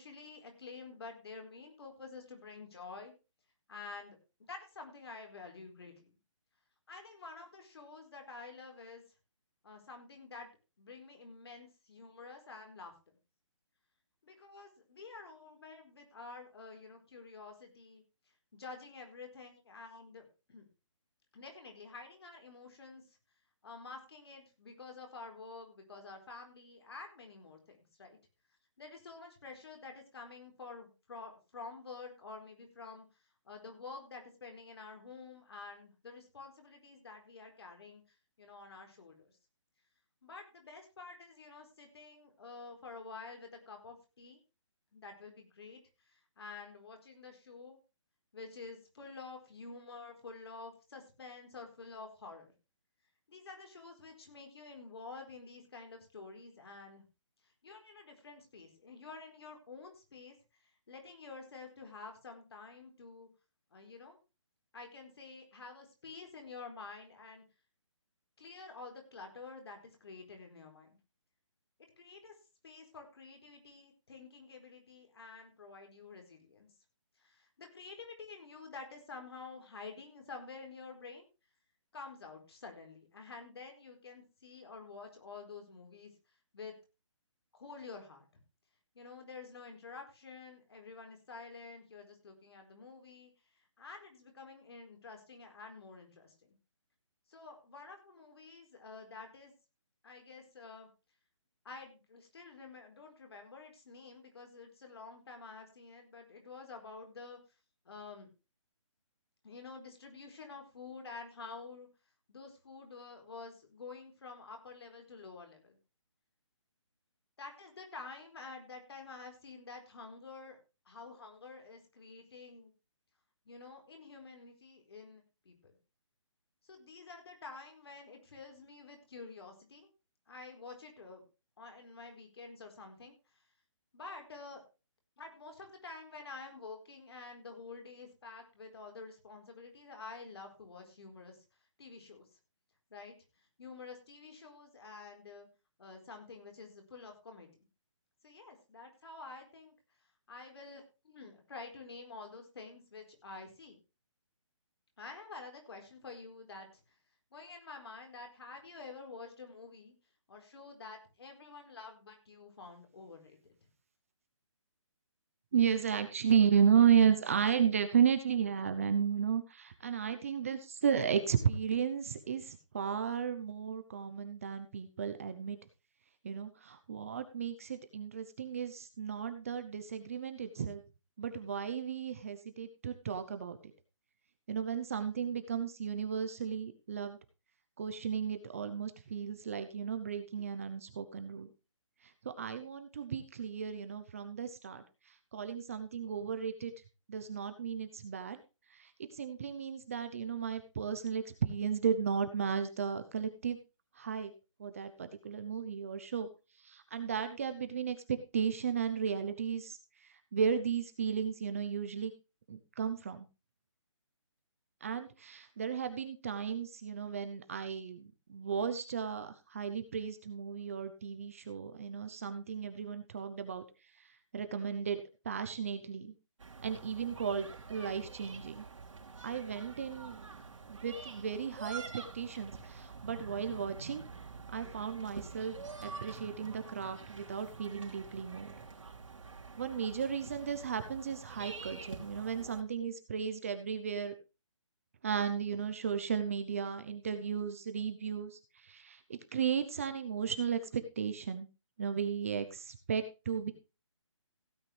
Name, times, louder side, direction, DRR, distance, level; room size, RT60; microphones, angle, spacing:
voice 1, 0.0-3.1 3.7-6.1 6.9-9.0 9.6-10.5 10.8-12.9 14.2-18.0 18.5-20.6 21.3-23.2 23.6-28.2 28.8-33.1 33.4-39.4 40.2-44.4 44.9-47.8 48.3-52.5 53.3-57.0 57.4-60.4 60.6-63.3 63.7-64.2 64.7-67.4 68.4-71.0 72.0-72.3 72.6-76.7 77.2-81.3 81.9-86.1 86.5-86.7 87.5-88.4 88.9-93.3 93.8-96.6 97.3-99.5 100.0-100.9 101.6-107.4 107.8-108.3 109.4-111.9 112.3-115.8 117.4-120.6 120.8-122.7 123.4-125.7 126.6-129.9 130.3-131.2 131.6-133.4 133.9-134.6 135.2-141.4 141.8-142.3 142.9-145.5 145.8-147.5 148.2-149.7 150.3-153.8 155.0-157.0 157.3-159.9 160.3-163.5, left 4 dB, 50° left, 4 dB, 4.3 m, -49 dB
voice 2, 165.5-175.6 176.2-180.8 181.2-183.6 184.5-187.2 187.8-191.5 192.2-194.8 195.3-196.7 197.1-198.4 198.7-203.6 204.0-204.3 204.6-206.3 206.6-209.8 210.3-212.1 212.5-213.3 214.8-223.6 224.3-226.1 226.6-228.6 229.2-230.3 230.7-234.0 234.5-235.5 235.8-238.5 239.6-244.1 245.0-251.5 251.8-253.5, right 7 dB, 25° right, 9 dB, 0.8 m, -34 dB
sound 1, 226.4-242.6, right 4 dB, 70° right, 3.3 m, -47 dB
16.5 x 8.8 x 3.4 m, 0.30 s
hypercardioid pair, 175°, 17 cm